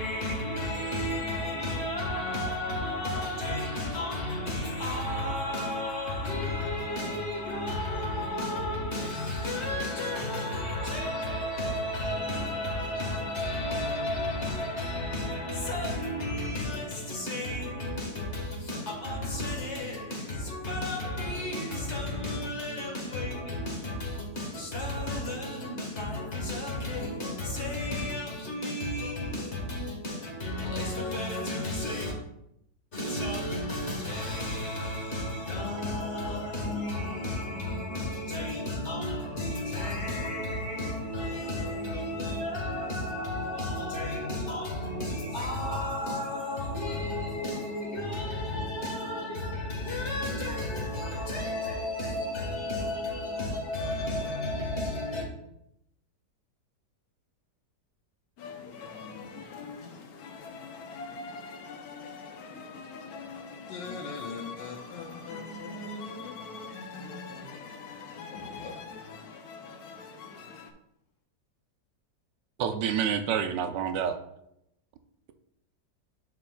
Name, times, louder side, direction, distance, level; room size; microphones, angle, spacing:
voice 1, 0.0-32.2 32.9-55.2, left 1 dB, 40° left, 1.7 m, -32 dB
sound 1, 58.4-70.7, left 4 dB, 65° left, 1.1 m, -43 dB
voice 2, 63.7-67.5 68.3-68.8, left 4 dB, 90° left, 1.7 m, -43 dB
voice 3, 72.6-74.2, right 8 dB, 80° right, 1.2 m, -28 dB
11.0 x 4.9 x 2.3 m
omnidirectional pair, 1.9 m